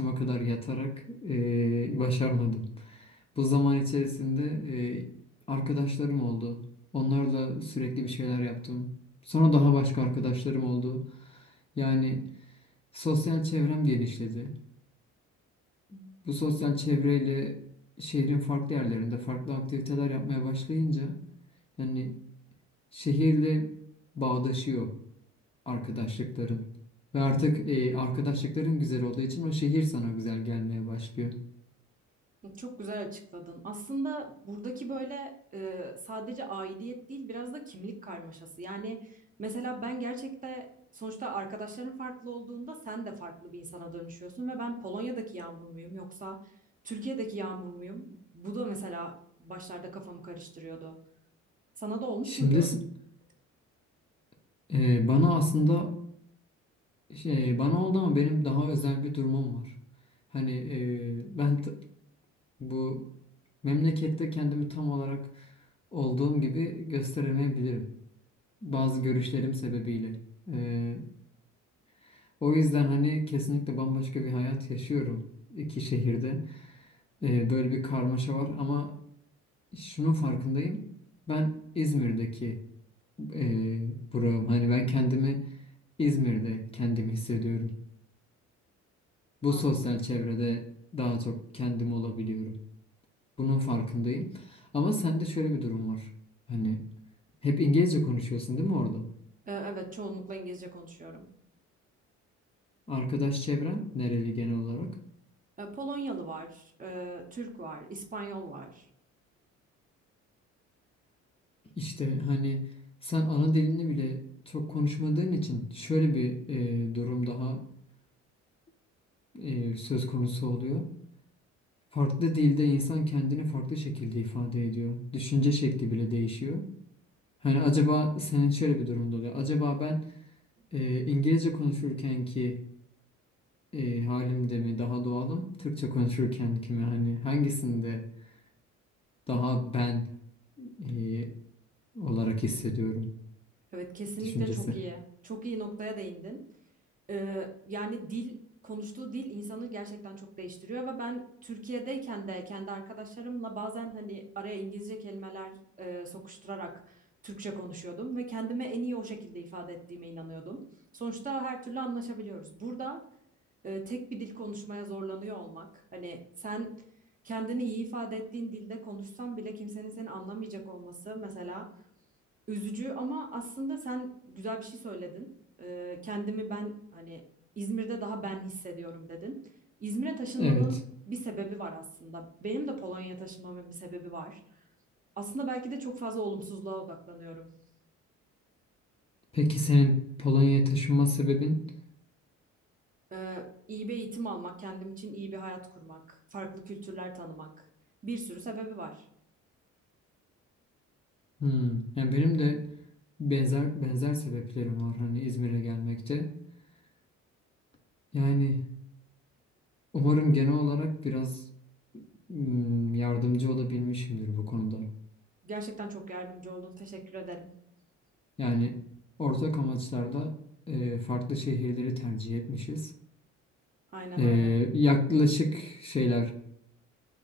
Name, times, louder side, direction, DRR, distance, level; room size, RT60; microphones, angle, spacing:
voice 1, 0.0-5.1 5.5-6.6 6.9-8.9 9.3-11.5 11.8-12.2 12.9-14.5 15.9-17.5 18.0-21.2 21.8-22.2 22.9-23.7 24.2-24.9 25.7-26.6 27.1-31.4 52.3-52.8 54.7-55.9 57.1-59.7 60.3-61.7 62.6-63.1 63.6-65.5 65.9-67.9 68.6-70.2 70.5-71.1 72.4-75.2 75.5-76.7 77.2-78.9 79.7-80.9 81.3-82.6 83.2-85.4 86.0-87.7 89.4-90.6 90.9-92.6 93.4-96.1 96.5-96.8 97.4-99.0 102.9-104.9 111.8-112.6 113.0-114.2 114.5-117.6 119.3-120.9 121.9-126.7 127.4-130.0 130.7-132.5 133.7-138.0 139.3-140.1 140.6-141.3 142.0-143.1 144.3-144.6 180.4-180.6 189.3-191.6 201.4-202.6 203.2-206.3 208.1-208.6 209.9-211.4 211.9-212.0 212.3-214.9 218.4-218.7 219.2-220.3 220.7-222.9 224.2-226.3, left 2 dB, 20° left, 2 dB, 0.5 m, -28 dB
voice 2, 32.4-40.7 40.9-46.4 46.8-49.1 49.4-51.0 51.8-52.7 89.5-90.1 99.5-101.3 105.6-108.9 143.7-146.4 147.1-148.4 148.6-160.6 160.9-163.0 163.6-166.7 167.2-171.7 172.5-175.3 175.6-177.2 177.6-179.4 179.8-180.8 181.1-184.4 185.2-187.5 193.1-197.5 198.0-199.0 215.4-217.5 223.9-224.5, right 2 dB, 30° right, 3 dB, 0.6 m, -38 dB
3.1 x 2.6 x 3.8 m, 0.69 s
cardioid pair, 105°, 30 cm